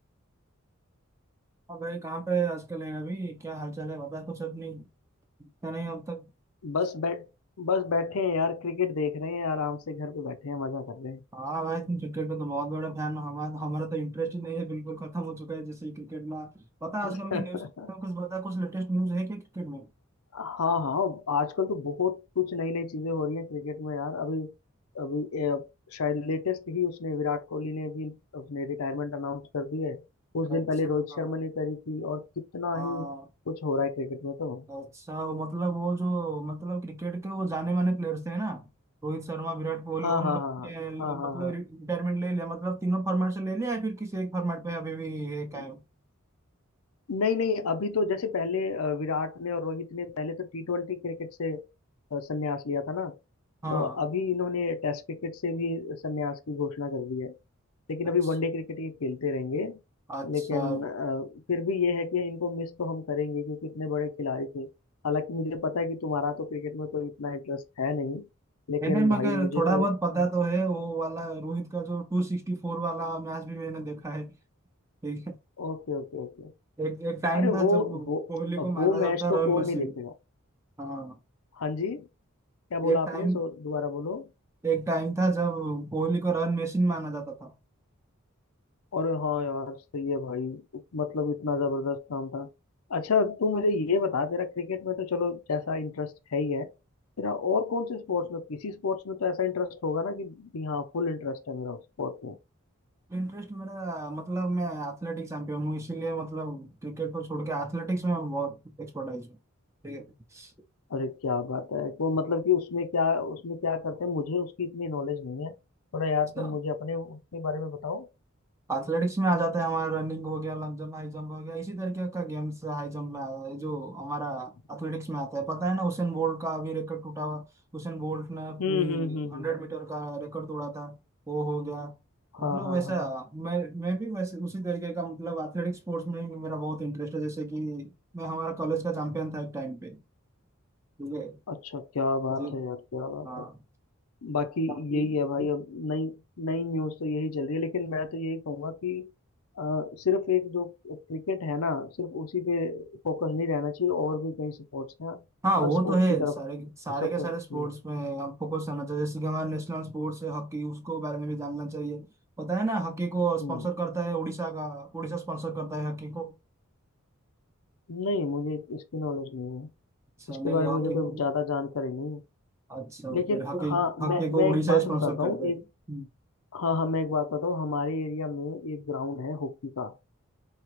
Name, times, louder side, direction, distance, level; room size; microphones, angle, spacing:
voice 1, 1.7-4.9 5.4-6.3 11.3-16.5 16.8-17.6 17.9-19.9 30.5-30.6 31.1-31.3 32.7-33.3 34.7-38.7 39.0-45.8 53.6-54.1 60.1-60.9 68.8-74.3 75.0-75.4 76.8-79.9 80.8-81.2 82.8-83.4 84.6-87.5 103.1-109.3 109.8-110.5 116.4-116.5 118.7-127.4 127.7-131.0 131.3-131.9 132.4-140.0 141.0-141.4 142.3-142.6 143.3-143.6 144.7-145.5 155.4-162.1 162.4-166.3 170.2-171.3 172.7-175.5 175.9-176.1, right 3 dB, 15° right, 0.6 m, -31 dB
voice 2, 6.6-7.3 7.6-11.2 17.0-17.9 20.3-24.5 24.9-30.0 30.3-33.2 33.5-34.7 40.0-40.7 41.0-41.5 45.5-45.6 47.1-51.7 52.1-53.2 53.7-57.3 57.9-59.8 60.2-64.7 65.0-68.3 68.7-69.9 75.6-76.5 77.3-78.3 78.6-80.1 81.6-82.1 82.7-84.3 88.9-92.5 92.9-96.7 97.2-102.4 110.9-115.5 115.9-118.1 128.6-129.6 132.3-133.0 141.5-143.5 144.2-149.1 149.6-155.2 155.6-156.4 157.0-157.8 163.4-163.7 167.9-169.7 170.3-172.2 173.1-175.6 176.5-179.9, left 4 dB, 90° left, 0.6 m, -30 dB
4.7 x 2.9 x 3.0 m
head